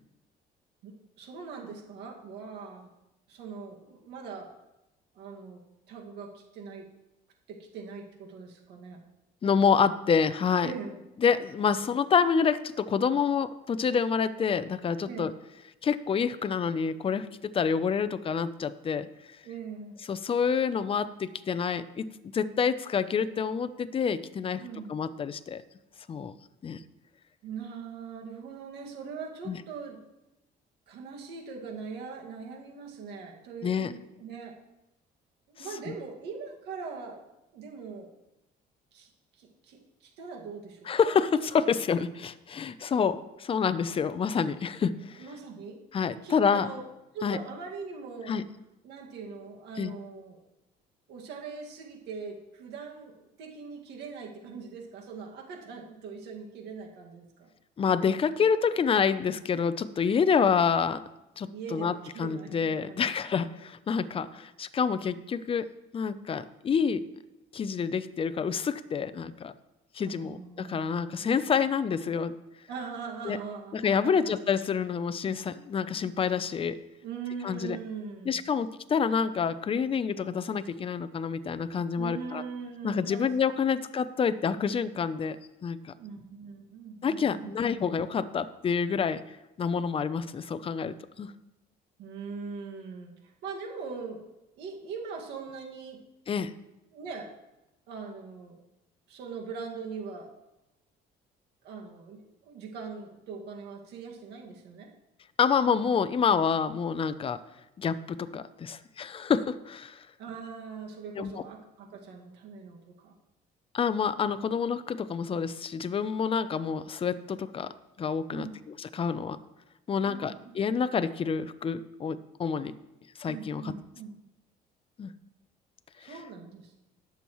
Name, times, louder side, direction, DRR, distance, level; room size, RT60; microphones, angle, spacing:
voice 1, 0.8-2.9 3.3-4.5 5.1-5.6 5.9-6.9 7.5-9.0 10.6-11.0 15.1-15.3 19.4-20.0 24.6-24.9 27.4-30.0 30.9-34.5 35.5-37.2 37.5-38.1 38.9-40.9 45.2-45.8 46.2-46.8 47.1-48.3 48.8-50.4 51.1-57.5 61.5-63.1 70.0-71.6 72.7-74.3 77.0-78.4 82.0-83.3 83.7-83.8 86.0-87.6 92.0-94.2 94.6-96.0 96.9-97.3 97.9-98.6 99.1-100.3 101.6-104.9 110.2-113.1 118.3-118.6 120.0-120.5 123.3-124.1 126.0-126.8, right 5 dB, 80° right, 0 dB, 2.0 m, -41 dB
voice 2, 9.4-10.7 11.2-15.3 15.8-19.1 20.1-24.6 24.9-25.6 26.1-26.3 26.6-26.8 29.5-29.6 33.6-33.9 35.9-36.0 40.9-45.2 45.9-46.7 47.2-47.4 48.3-48.4 49.8-49.9 57.8-61.0 61.4-65.7 65.9-67.0 67.5-69.5 69.9-72.3 73.2-73.4 73.7-76.8 77.4-77.8 78.3-82.4 82.8-85.9 87.0-89.2 89.6-91.3 96.3-96.5 105.4-107.4 107.8-110.1 111.2-111.3 113.7-117.7 118.0-119.4 119.9-122.7 123.2-123.7 125.0-125.1, left 6 dB, 35° left, 13 dB, 0.6 m, -28 dB
19.5 x 7.1 x 3.1 m, 0.95 s
cardioid pair, 110°, 17 cm